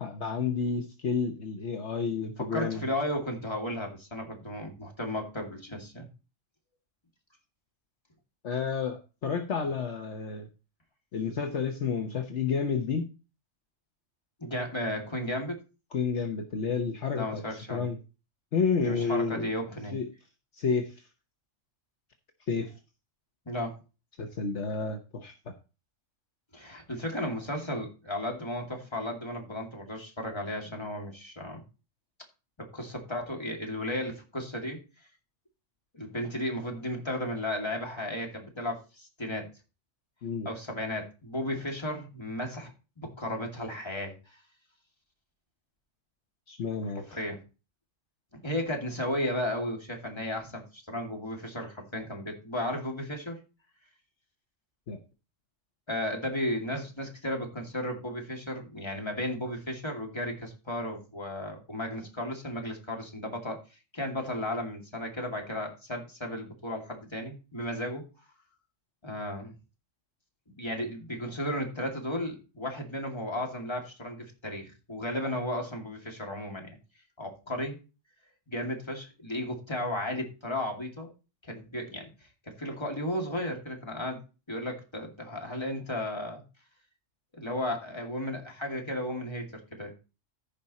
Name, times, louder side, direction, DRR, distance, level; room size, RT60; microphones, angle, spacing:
voice 1, 0.0-2.8 8.4-10.5 11.1-13.1 15.9-17.4 17.7-18.0 18.5-19.4 19.9-20.1 20.6-20.9 22.5-22.7 24.2-25.3 40.2-40.5 46.5-47.0 54.9-55.0, left 5 dB, 65° left, 5 dB, 1.4 m, -30 dB
voice 2, 2.5-6.1 14.4-15.6 17.1-17.9 18.8-20.0 23.5-23.8 26.5-31.6 32.6-34.8 35.9-39.5 40.4-42.7 43.0-44.4 47.0-47.4 48.3-53.4 55.9-63.6 63.9-68.0 69.0-69.5 70.5-76.7 77.2-77.8 78.5-81.1 81.4-82.1 82.4-84.2 84.5-86.4 87.3-89.9, left 1 dB, 20° left, 1 dB, 2.5 m, -34 dB
15.0 x 5.3 x 4.2 m, 0.32 s
omnidirectional pair, 1.3 m